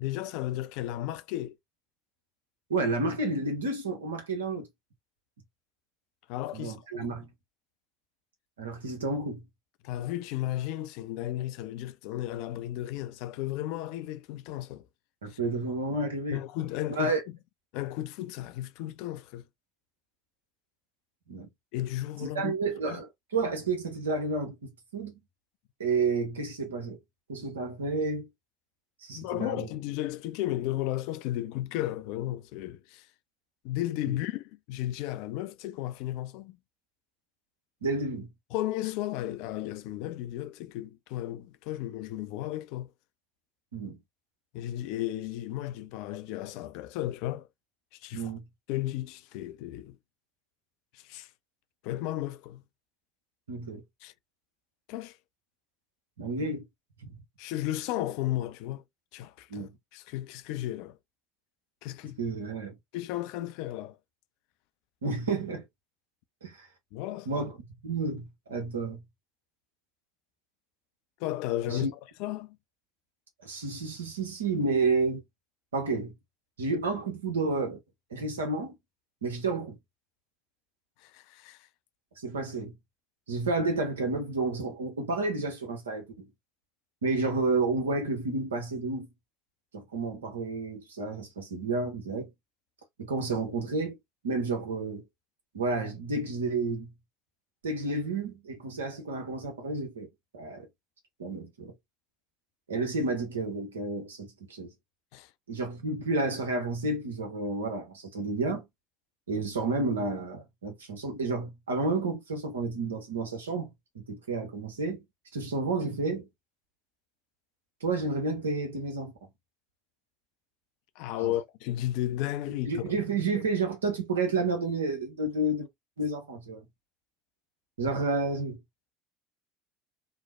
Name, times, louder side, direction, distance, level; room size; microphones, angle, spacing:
voice 1, 0.0-1.6 6.3-7.1 9.8-14.8 15.3-15.4 16.3-17.1 17.7-19.4 21.7-22.5 22.9-23.0 29.1-33.0 33.6-36.6 38.5-42.9 44.5-47.5 48.0-48.2 48.7-50.0 50.9-51.3 51.8-52.6 54.0-54.1 54.9-55.1 57.4-58.8 59.1-61.0 61.8-62.2 62.9-64.0 66.9-67.4 71.2-71.9 72.2-72.6 81.0-81.6 105.1-105.3 121.0-122.7, left 14 dB, 60° left, 0.3 m, -34 dB
voice 2, 2.7-4.7 6.5-7.3 8.6-9.4 15.2-16.4 16.9-17.2 21.3-21.5 22.2-25.2 25.8-27.0 27.3-28.3 29.0-29.7 37.8-38.3 43.7-44.0 48.1-48.4 53.5-53.8 56.2-56.7 59.5-59.7 62.2-62.8 65.0-65.6 66.4-66.7 67.3-67.5 67.8-69.0 71.7-71.9 73.4-75.2 75.7-76.1 76.6-77.8 78.1-78.8 79.2-79.8 82.2-82.7 83.3-86.3 87.0-89.1 89.7-92.3 93.0-94.0 94.2-95.0 95.5-96.9 97.6-100.1 100.3-100.7 101.2-101.7 102.7-104.7 105.5-108.7 109.3-113.7 113.9-115.0 115.3-116.3 117.8-119.1 121.2-121.3 122.6-125.7 126.0-126.6 127.8-128.6, right 3 dB, 80° right, 0.8 m, -30 dB
3.0 x 2.0 x 2.2 m
figure-of-eight pair, 70°, 0 cm